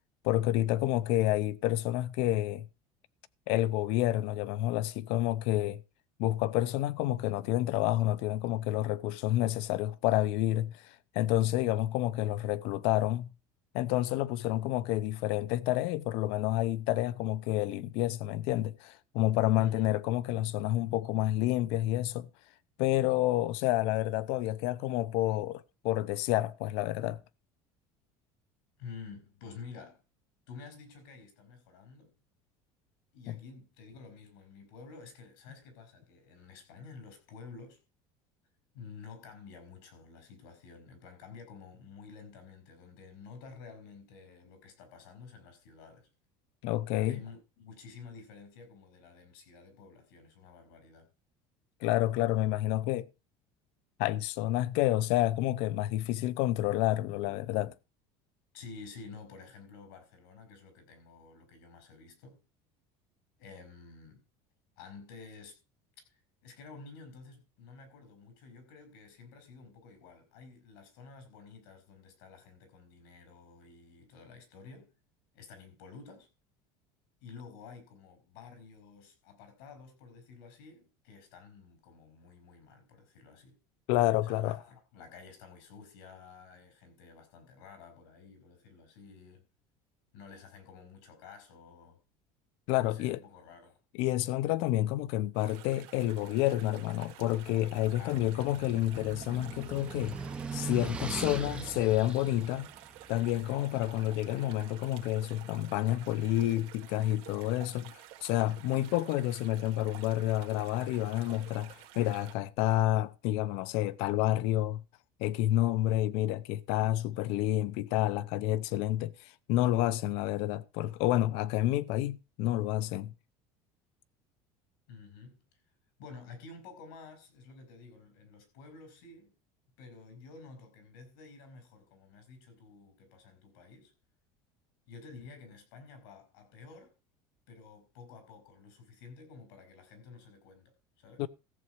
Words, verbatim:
porque ahorita como que hay personas que el gobierno, llamémoslo así, como que busca personas como que no tienen trabajo, no tienen como que los recursos necesarios para vivir. Entonces, digamos como que los reclutaron. Entonces lo pusieron como que diferentes tareas y por lo menos hay tareas como que de limpieza, ¿me entiendes? Como para mantener como que las zonas un poco más limpias y eso. Pero, o sea, la verdad todavía queda como por, por desear, pues la verdad. Mm, pues mira, tú me has dicho que ahí está mejorando y aquí te digo lo mismo. En mi pueblo es que, ¿sabes qué pasa? Que en España, en los pueblos, no cambia mucho la situación. En plan, cambia como muy lentamente. Donde notas realmente lo que está pasando es en las ciudades. Ok, Porque hay mu- muchísima diferencia como de la densidad de población. Es una barbaridad. claro, claro, me imagino que hay zonas que, o sea, es como que más difícil controlarlo, la verdad. Sí, sí, no. Por ejemplo, Barcelona, que es lo que tengo, lo que yo más he visto. Em, Antes, es que era un niño, entonces no me acuerdo mucho. Yo creo que siempre ha sido un poco igual. Hay las zonas bonitas donde está la gente con dinero y toda la historia, están impolutas. Y luego hay como barrios apartados, por decirlo así, que están como muy, muy mal, por decirlo así. O Claro, sea, claro. la, la calle está muy sucia, hay gente bastante rara por ahí, por decirlo así. No les hacen como mucho caso. No Claro, sé, y, un poco raro. y eso entra también como que en parte el gobierno, hermano, porque a ellos Claro. también como que les interesa más que todo que ciertas zonas se vean bonitas, también como para cuando llegue el momento como que de sus campañas políticas y todo eso. O sea, muy pocos ellos se meten para un barrio a grabar y van a mostrar, mira, acá está, digamos, no sé, tal barrio, X nombre, y mira, aquí está súper limpio y tal, las calles excelentes. No lo hacen, la verdad. Porque, o bueno, acá en mi país no lo hacen. Ujú. Bueno, aquí un poco más, es lo que te digo, en en los pueblos sí, pero yo noto que en vez de ir a mejor, como me has dicho tú que pasa en tu país, yo te diría que en España va a peor, pero poco a poco, lo suficiente como para que la gente no se dé cuenta, ¿sabes?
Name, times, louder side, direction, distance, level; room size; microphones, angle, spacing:
voice 1, 0.2-2.7 3.5-5.8 6.2-13.3 13.7-22.3 22.8-27.2 46.6-47.2 51.8-53.1 54.0-57.7 83.9-84.6 92.7-93.2 94.0-100.2 100.5-102.7 103.1-107.9 108.2-114.8 115.2-123.1 141.2-141.3, left 15 dB, 65° left, 0.7 m, -29 dB
voice 2, 19.6-20.0 28.8-30.0 30.5-32.1 33.1-37.8 38.7-46.1 46.9-51.1 58.5-62.4 63.4-64.2 64.8-65.6 66.1-74.9 75.3-76.3 77.2-83.6 84.2-89.4 90.1-92.0 92.8-93.8 97.9-98.3 108.7-109.0 124.9-125.4 126.0-129.3 129.8-133.9 134.9-136.9 137.5-141.2, left 5 dB, 85° left, 5.4 m, -51 dB
sound 1, 95.3-112.3, right 13 dB, 60° right, 1.8 m, -52 dB
sound 2, 97.7-103.9, right 4 dB, 10° right, 1.0 m, -40 dB
14.0 x 4.8 x 7.9 m
cardioid pair, 165°, 11 cm